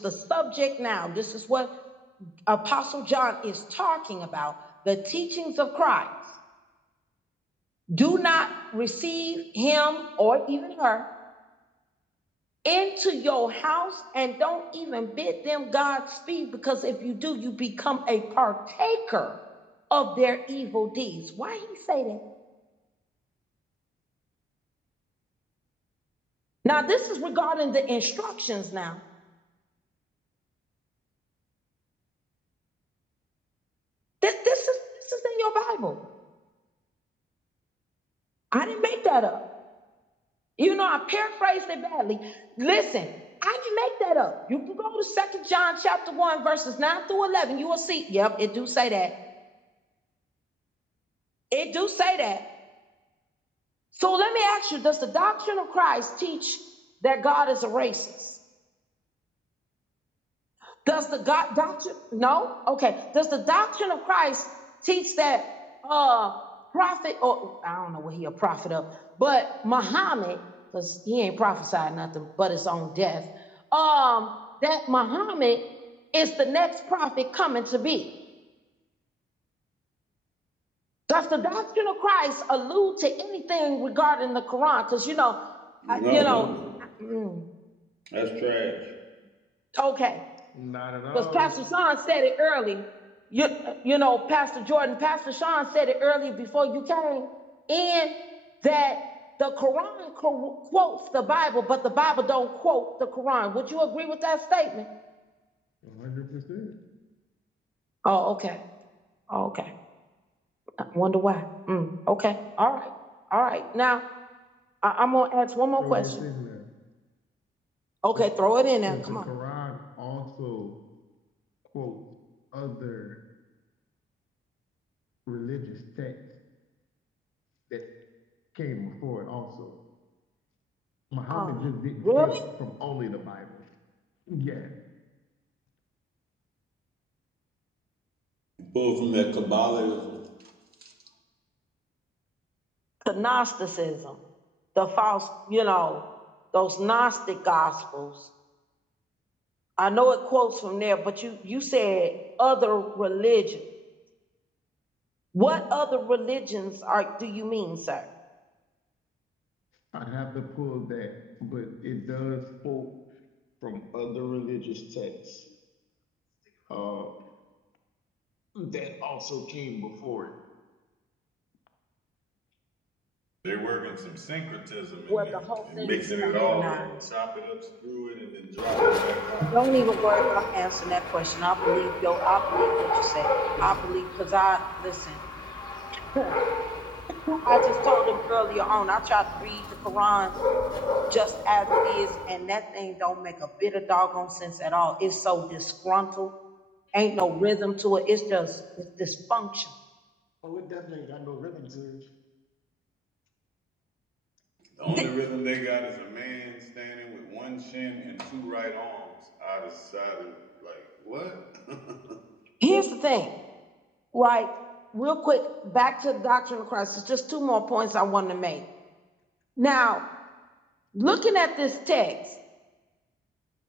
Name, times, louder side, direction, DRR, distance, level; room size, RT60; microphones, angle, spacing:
voice 1, 0.0-1.7 2.2-4.5 4.9-6.1 7.9-11.0 12.6-19.4 19.9-22.2 26.6-29.0 34.2-36.0 38.5-39.4 40.6-43.1 43.4-49.1 51.5-52.4 53.9-56.6 57.0-58.4 60.6-64.5 64.8-65.4 65.8-66.3 66.7-68.8 69.2-70.4 70.7-73.2 73.7-74.3 74.6-75.6 76.1-78.1 81.1-85.4 85.9-86.5 87.0-87.5 89.7-90.2 91.1-92.8 93.3-97.3 97.7-98.1 98.6-99.0 99.4-104.9 108.0-108.6 109.3-109.7 110.8-112.9 113.3-114.0 114.8-116.2 118.0-119.3 131.3-131.6 132.0-132.4 143.1-144.2 144.8-146.0 146.5-148.3 149.8-152.1 152.4-153.6 155.3-158.1 175.1-176.8 179.4-183.3 183.6-185.2 185.9-186.3 187.3-190.3 191.1-193.3 193.6-196.3 196.9-199.7 204.9-205.0 212.6-213.3 214.1-214.5 214.9-218.6 219.6-220.0 220.9-222.1, right 1 dB, 10° right, 9 dB, 0.7 m, -25 dB
voice 2, 85.8-86.6 88.1-88.9 138.6-140.2 140.8-140.9 173.4-175.3 175.7-179.5 204.8-209.1 209.4-210.3 210.6-211.3 211.7-212.2, right 3 dB, 50° right, 2 dB, 1.5 m, -30 dB
voice 3, 90.5-91.5 105.8-106.7 115.8-116.6 118.1-118.2 118.9-120.8 121.7-122.0 122.5-123.2 125.3-126.1 127.7-127.8 128.5-129.8 131.1-133.6 134.3-134.7 159.9-161.1 161.4-162.9 163.6-165.5 166.7-167.1 168.5-170.3 200.4-202.1, left 7 dB, 85° left, 6 dB, 0.8 m, -35 dB
Dog, 178.6-192.3, left 2 dB, 20° left, 1.2 m, -28 dB
18.5 x 6.4 x 2.7 m, 1.3 s
cardioid pair, 65°, 20 cm